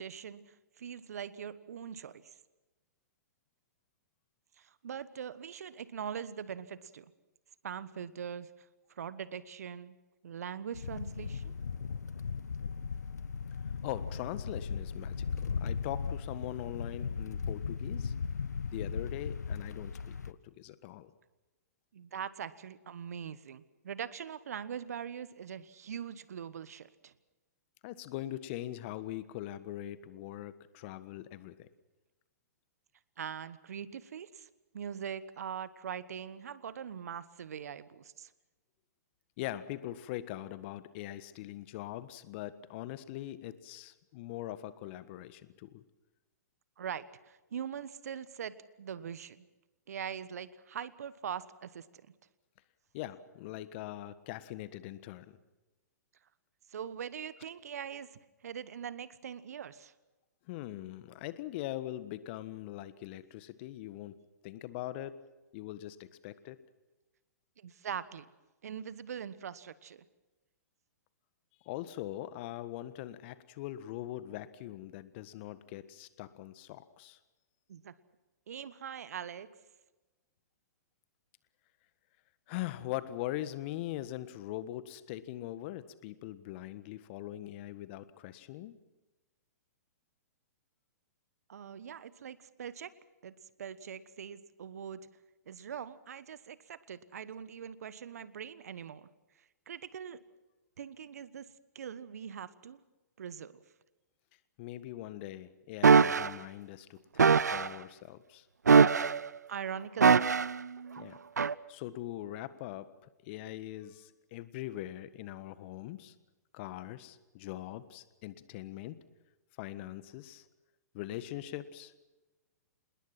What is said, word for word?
Session feels like your own choice. But uh, we should acknowledge the benefits too: spam filters, fraud detection, language translation. Oh, translation is magical. I talked to someone online in Portuguese the other day, and I don't speak Portuguese at all. That's actually amazing. Reduction of language barriers is a huge global shift. It's going to change how we collaborate, work, travel, everything. And creative fields, music, art, writing, have gotten massive A I boosts. Yeah, people freak out about A I stealing jobs, but honestly, it's more of a collaboration tool. Right. Humans still set the vision. A I is like hyper fast assistant. Yeah, like a caffeinated intern. So where do you think A I is headed in the next ten years? Hmm, I think A I will become like electricity. You won't think about it, you will just expect it. Exactly. Invisible infrastructure. Also, I want an actual robot vacuum that does not get stuck on socks. Aim high, Alex. What worries me isn't robots taking over, it's people blindly following A I without questioning. Uh, yeah, it's like spell check. It's spell check says a word is wrong. I just accept it. I don't even question my brain anymore. Critical thinking is the skill we have to preserve. Maybe one day A I will remind us to think for ourselves. Ironically, Yeah. So to wrap up, A I is everywhere in our homes, cars, jobs, entertainment, finances, relationships,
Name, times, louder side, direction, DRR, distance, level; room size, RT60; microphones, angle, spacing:
voice 1, 0.0-2.3 4.6-7.1 7.6-8.5 8.9-10.0 10.2-11.5 21.9-27.1 33.2-34.5 34.7-38.3 46.8-49.4 49.9-51.8 56.7-58.1 58.4-59.9 67.6-68.3 68.6-70.0 77.7-77.9 78.5-79.5 91.5-92.9 93.2-93.3 93.6-95.1 95.5-99.1 99.7-100.2 100.8-101.5 101.7-102.8 103.2-103.6 109.5-110.2, right 8 dB, 65° right, 16 dB, 1.3 m, -42 dB
sound 1, 10.7-20.3, left 5 dB, 80° left, 1.1 m, -37 dB
voice 2, 13.8-18.1 18.7-21.1 27.8-31.7 39.4-45.8 52.9-55.4 60.5-65.2 65.5-66.6 71.6-77.2 82.5-88.8 104.6-108.5 111.0-111.2 111.7-116.1 116.5-119.0 119.6-120.5 120.9-121.9, left 14 dB, 45° left, 15 dB, 1.5 m, -42 dB
sound 2, 105.8-106.3 107.2-107.7 108.7-109.3 110.0-110.6 111.4-111.5, right 5 dB, 80° right, 0.6 m, -22 dB
27.0 x 20.5 x 5.9 m, 1.1 s
figure-of-eight pair, 115°, 9 cm